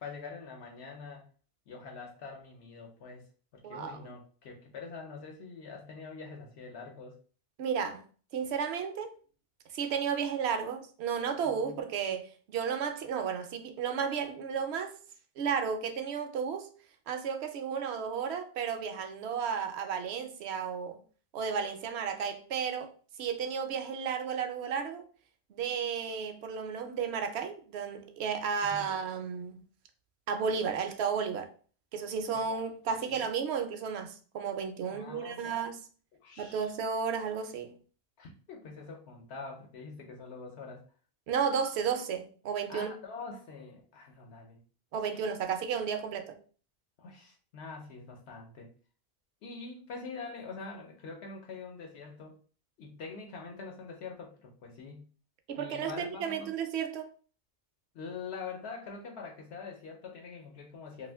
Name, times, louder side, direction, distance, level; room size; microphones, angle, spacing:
voice 1, 0.0-1.3 1.7-3.3 3.5-7.2 11.4-11.7 28.6-28.9 32.3-32.5 32.9-33.3 34.8-35.6 36.1-36.7 38.2-40.8 42.7-44.6 45.1-45.3 47.0-48.7 49.4-52.4 52.8-55.1 55.6-56.5 57.9-61.1, left 4 dB, 70° left, 0.8 m, -44 dB
voice 2, 3.6-4.1 7.6-8.0 8.3-9.1 9.7-14.9 15.4-16.7 17.1-21.0 21.3-22.9 23.2-25.1 25.5-29.6 30.3-31.5 31.9-35.8 36.4-37.8 41.3-42.9 44.9-46.4 55.5-57.1, right 6 dB, 70° right, 0.8 m, -33 dB
2.5 x 2.4 x 3.3 m
omnidirectional pair, 1.2 m